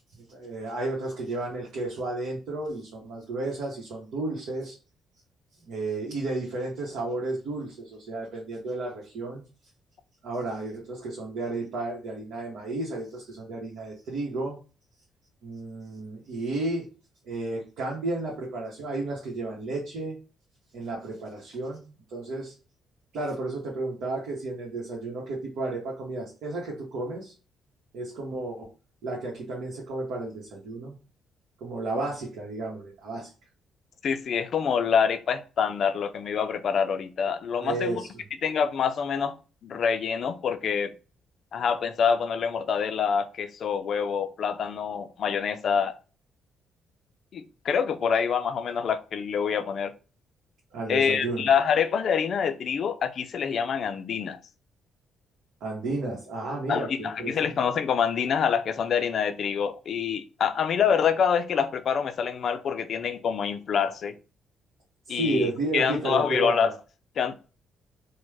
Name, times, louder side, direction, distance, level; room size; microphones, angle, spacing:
voice 1, 0.2-4.7 5.7-9.4 10.2-14.6 15.4-16.9 17.2-20.2 20.7-22.5 23.1-27.3 27.9-28.7 29.0-31.0 31.6-33.3 37.6-38.2 50.7-51.5 55.6-57.5 65.1-66.7, right 2 dB, 80° right, 0.9 m, -32 dB
voice 2, 34.0-38.0 38.4-39.4 39.6-40.9 41.5-46.0 47.3-49.9 50.9-54.4 56.7-64.1 65.1-65.5 65.7-66.7 67.2-67.3, left 7 dB, 60° left, 0.4 m, -26 dB
3.0 x 2.1 x 3.3 m
cardioid pair, 90°, 0 cm